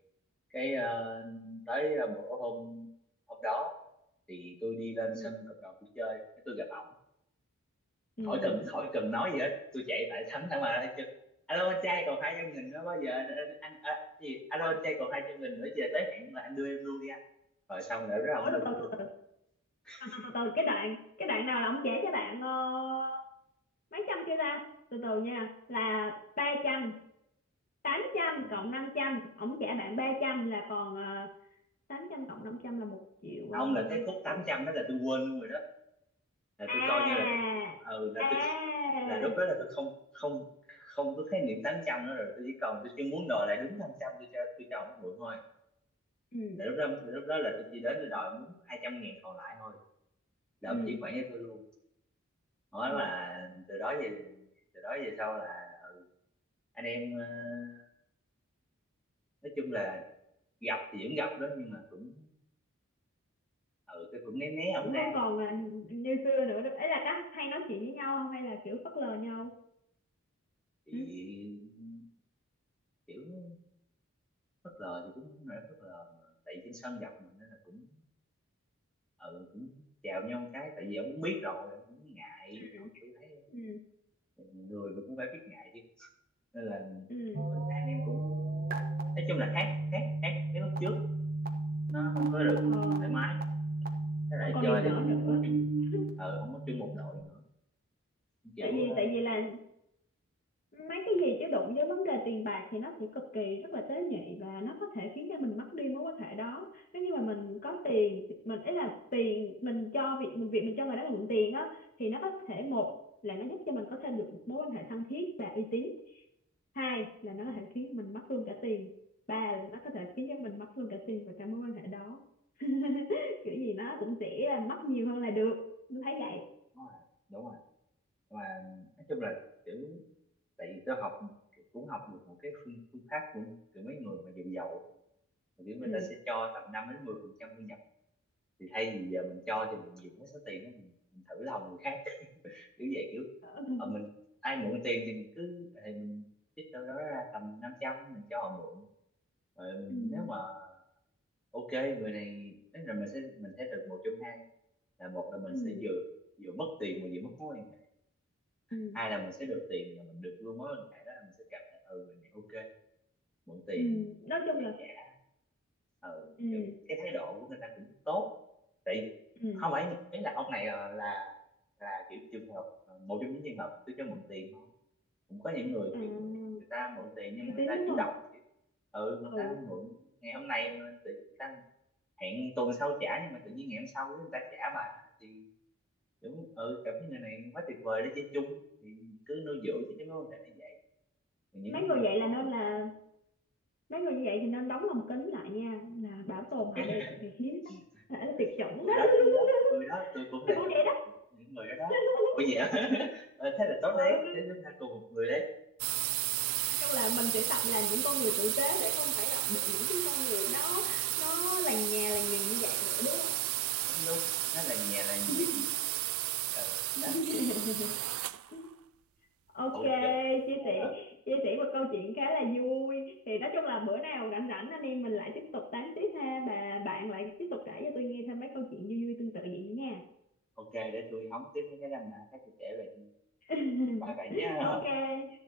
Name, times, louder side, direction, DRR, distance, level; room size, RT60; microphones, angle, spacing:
voice 1, 0.5-2.9 3.3-3.7 4.3-6.2 6.5-6.9 8.2-11.1 11.5-17.2 17.7-18.9 19.9-20.3 28.4-28.6 33.5-35.6 36.6-37.4 37.8-38.5 39.0-45.4 46.5-49.8 50.6-51.6 52.7-54.4 54.7-56.0 56.8-57.9 59.4-60.0 60.6-62.3 63.9-65.2 70.9-72.0 73.1-73.5 74.8-78.0 79.2-79.7 80.0-83.6 84.4-86.1 86.5-87.1 87.5-88.4 89.2-91.0 91.9-92.6 93.0-93.4 94.3-95.6 96.2-97.4 98.6-99.4 117.5-117.6 126.7-127.0 127.3-127.6 128.3-129.3 129.7-130.0 130.6-131.3 131.7-134.8 135.6-137.8 138.6-142.2 142.4-143.3 143.8-144.1 144.4-146.2 146.7-148.9 149.6-150.7 151.5-154.4 155.0-156.0 156.4-157.7 158.9-162.7 163.5-164.0 164.8-165.1 166.0-168.3 168.9-169.1 169.6-171.3 171.8-173.7 174.0-174.7 175.3-176.3 176.7-178.1 178.9-179.9 180.2-181.6 182.2-185.5 186.2-190.7 191.5-192.7 196.8-197.2 197.7-197.8 198.8-199.4 199.7-200.7 201.4-201.9 202.3-205.4 213.9-214.2 214.5-215.4 216.5-216.7 217.0-217.2 219.7-219.9 220.6-220.9 230.6-232.3 232.6-233.1 234.0-234.8, equal, 5° left, -2 dB, 1.9 m, -38 dB
voice 2, 8.2-8.6 18.4-19.1 20.0-23.2 23.9-24.6 24.9-26.9 27.8-31.3 31.9-34.0 36.7-37.7 38.2-39.3 46.3-46.6 50.7-51.0 52.9-53.1 64.8-69.5 70.9-71.1 82.6-82.9 83.5-83.8 87.1-87.4 92.7-93.1 94.4-95.4 95.9-96.0 98.6-99.6 100.7-103.1 103.3-106.7 106.9-111.7 112.0-112.9 113.2-115.9 116.7-118.9 119.3-122.2 122.6-125.5 125.9-126.4 135.8-136.1 143.4-143.9 149.9-150.3 155.5-155.8 158.7-159.0 163.8-164.7 166.4-166.7 169.4-169.6 175.9-176.6 177.4-178.0 179.3-179.6 189.7-189.8 191.7-192.9 193.9-197.6 198.1-199.7 200.5-200.9 201.9-202.5 203.9-204.3 206.7-213.3 215.3-215.7 217.0-218.0 218.5-218.7 219.5-230.0 233.5-235.3, left 1 dB, 40° left, 2 dB, 1.5 m, -34 dB
sound 1, 87.3-97.2, right 3 dB, 45° right, 1.0 m, -33 dB
sound 2, 205.8-218.5, right 17 dB, 80° right, 0.4 m, -32 dB
13.5 x 10.0 x 2.8 m, 0.77 s
head